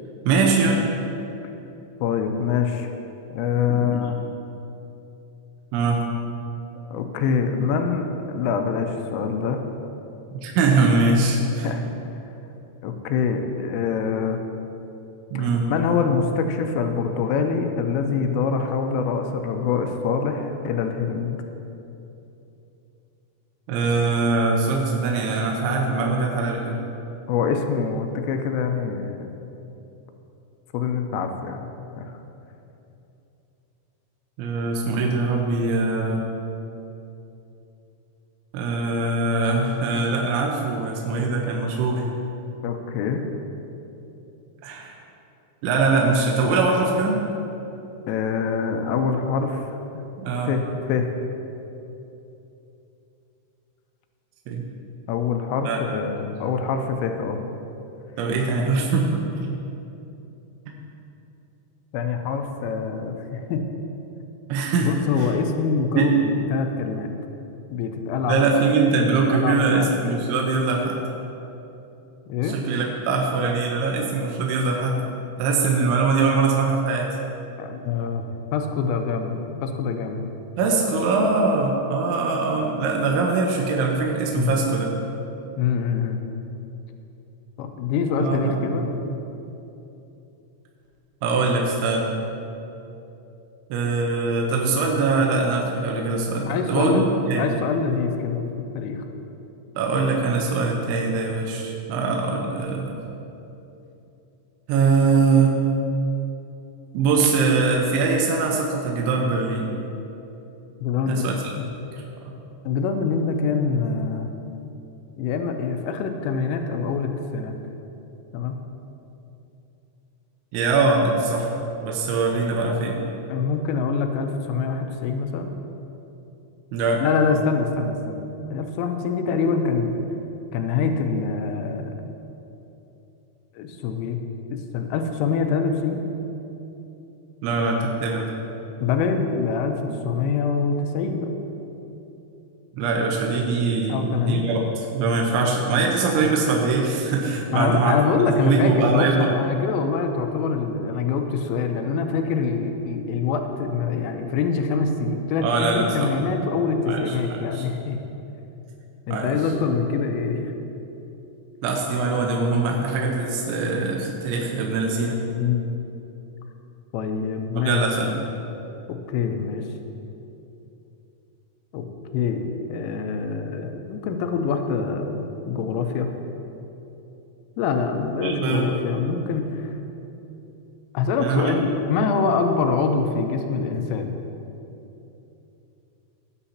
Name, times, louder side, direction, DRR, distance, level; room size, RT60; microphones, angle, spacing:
voice 1, 0.2-0.9 3.7-3.9 5.7-6.0 10.4-11.7 15.3-15.7 23.7-26.8 34.4-36.2 38.5-42.1 44.6-45.0 45.6-47.2 50.2-50.5 54.5-54.7 55.7-55.8 58.2-59.2 64.5-64.9 65.2-65.3 66.0-66.2 68.3-71.0 72.4-75.0 75.4-77.1 80.6-84.9 88.2-88.9 91.2-92.1 93.7-97.5 99.8-102.9 104.7-105.6 106.9-109.7 111.1-111.5 120.5-121.5 121.8-123.0 126.7-127.0 137.4-138.3 139.9-140.0 142.7-148.0 148.3-149.3 155.4-156.1 156.9-157.2 157.5-157.7 159.1-159.3 161.6-165.2 167.6-168.2 178.2-178.7 181.2-181.5, right 4 dB, 80° right, 0 dB, 3.1 m, -22 dB
voice 2, 2.0-2.9 3.3-4.2 6.9-9.6 11.6-11.9 12.8-14.4 15.3-21.4 27.3-29.3 30.7-31.7 32.0-32.1 42.6-43.3 48.1-49.6 49.9-50.0 50.4-51.1 55.1-57.4 61.9-63.6 64.8-67.1 67.7-68.6 69.3-70.2 72.3-72.6 77.6-78.2 78.5-80.2 84.3-84.5 85.6-86.2 87.6-88.9 96.5-97.1 97.3-98.4 98.7-99.0 110.8-111.3 111.6-111.7 112.6-114.3 115.2-117.5 118.3-118.6 123.3-125.5 127.0-130.0 130.5-132.0 133.6-134.2 134.5-136.0 138.8-141.4 143.9-144.5 147.5-158.0 159.1-160.4 165.4-165.7 166.9-167.8 168.9-169.6 171.7-171.9 172.1-176.1 177.6-179.7 180.9-184.1, left 5 dB, 85° left, 5 dB, 3.2 m, -25 dB
17.0 x 9.3 x 2.8 m, 2.9 s
omnidirectional pair, 5.9 m